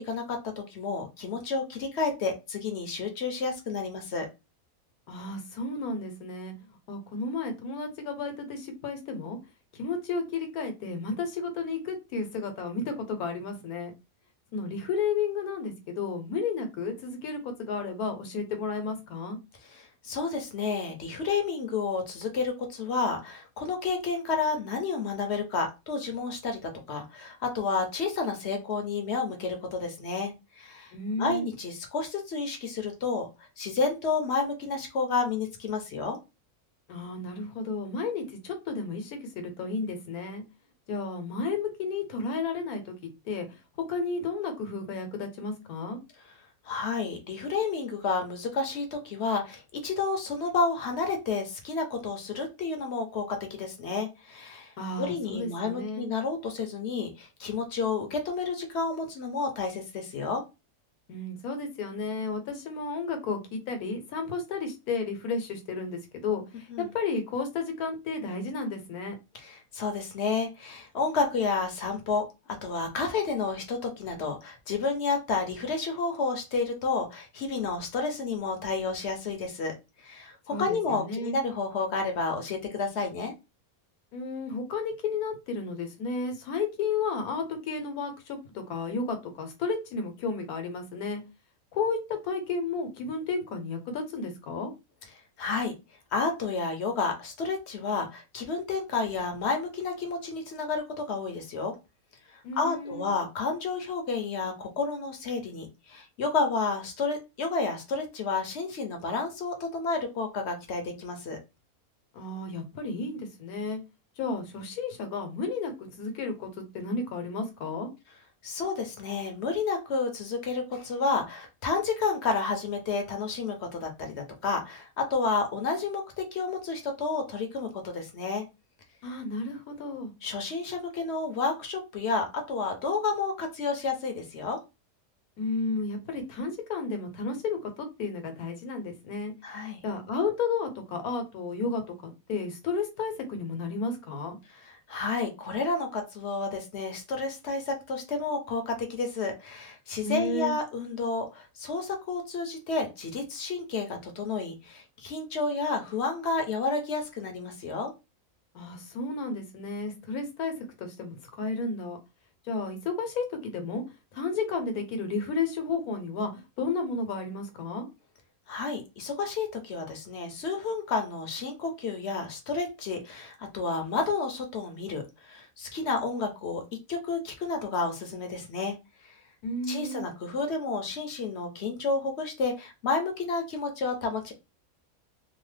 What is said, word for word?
がなかった時も気持ちを切り替えて次に集中しやすくなります。ああ、そうなんですね。あ、この前友達がバイトで失敗しても気持ちを切り替えてまた仕事に行くっていう姿を見たことがありますね。そのリフレーミングなんですけど、無理なく続けるコツがあれば教えてもらえますか？そうですね。リフレーミングを続けるコツは、この経験から何を学べるかと自問したりだとか、あとは小さな成功に目を向けることですね。うーん。毎日少しずつ意識すると、自然と前向きな思考が身につきますよ。ああ、なるほど。毎日ちょっとでも意識するといいんですね。じゃあ前向きに捉えられない時って他にどんな工夫が役立ちますか？はい。リフレーミングが難しいときは、一度その場を離れて好きなことをするっていうのも効果的ですね。無ああー、理にそうです前向きによね。なろうとせずに、気持ちを受け止める時間を持つのも大切ですよ。うん、そうですよね。私も音楽を聴いたり散歩したりしてリフレッシュしてるんですけど、やっうん、ぱりこうした時間って大事なんですね。そうですね。音楽や散歩、あとはカフェでのひとときなど、自分に合ったリフレッシュ方法をしていると、日々のストレスにも対応しやすいです。他にそうですよも気になね。る方法があれば教えてくださいね。うん、他に気になってるのですね。最近はアート系のワークショップとかヨガとかストレッチにも興味がありますね。こういった体験も気分転換に役立つんですか？はい。アートやヨガ、ストレッチは気分転換や前向きな気持ちにつながることが多いですよ。うーアートん。は感情表現や心の整理に、ヨガはストレ、ヨガやストレッチは心身のバランスを整える効果が期待できます。ああ、やっぱりいいんですね。じゃあ初心者が無理なく続けるコツって何かありますか？そうですね。無理なく続けるコツは、短時間から始めて楽しむことだったりだとか、あとは同じ目的を持つ人と取り組むことですね。ああー、なるほど。初心者向けのワークショップや、あとは動画も活用しやすいですよ。うーん、やっぱり短時間でも楽しむことっていうのが大事なんですね。はい。じゃあアウトドアとかアート、ヨガとかってストレス対策にもなりますか？はい。これらの活動はですね、ストレス対策としても効果的です。自へえ。然や運動、創作を通じて自律神経が整い、緊張や不安が和らぎやすくなりますよ。あ、そうなんですね。ストレス対策としても使えるんだ。じゃあ忙しい時でも短時間でできるリフレッシュ方法にはどんなものがありますか？はい。忙しい時はですね、数分間の深呼吸やストレッチ、あとは窓の外を見る、好きな音楽を一曲聴くなどがおすすめですね。うー小さなん。工夫でも心身の緊張をほぐして前向きな気持ちを保ち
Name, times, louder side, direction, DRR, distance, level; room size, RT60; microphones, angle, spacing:
voice 1, 0.0-4.3 19.7-30.9 31.2-33.3 33.6-36.2 46.6-54.7 55.0-60.4 66.7-66.9 69.4-72.3 72.6-79.7 80.0-83.3 95.4-95.7 96.1-101.8 102.6-111.4 118.4-128.4 130.2-134.6 139.4-139.8 144.9-157.9 168.5-176.6 176.9-178.7 179.0-179.1 179.7-184.3, left 4 dB, 60° left, 4 dB, 0.8 m, -30 dB
voice 2, 5.1-9.4 9.7-13.9 14.5-19.4 30.9-31.5 36.9-40.4 40.9-42.9 43.2-43.6 43.9-46.0 54.8-56.1 61.1-69.1 80.5-81.4 84.1-91.2 91.7-92.0 92.2-94.7 102.4-103.1 112.1-113.8 114.2-117.9 129.0-130.1 135.4-139.3 139.8-144.4 150.0-150.6 158.5-162.0 162.4-163.8 164.1-167.9 179.4-180.0, left 4 dB, 85° left, 6 dB, 1.2 m, -32 dB
2.9 x 2.0 x 3.2 m, 0.26 s
omnidirectional pair, 1.5 m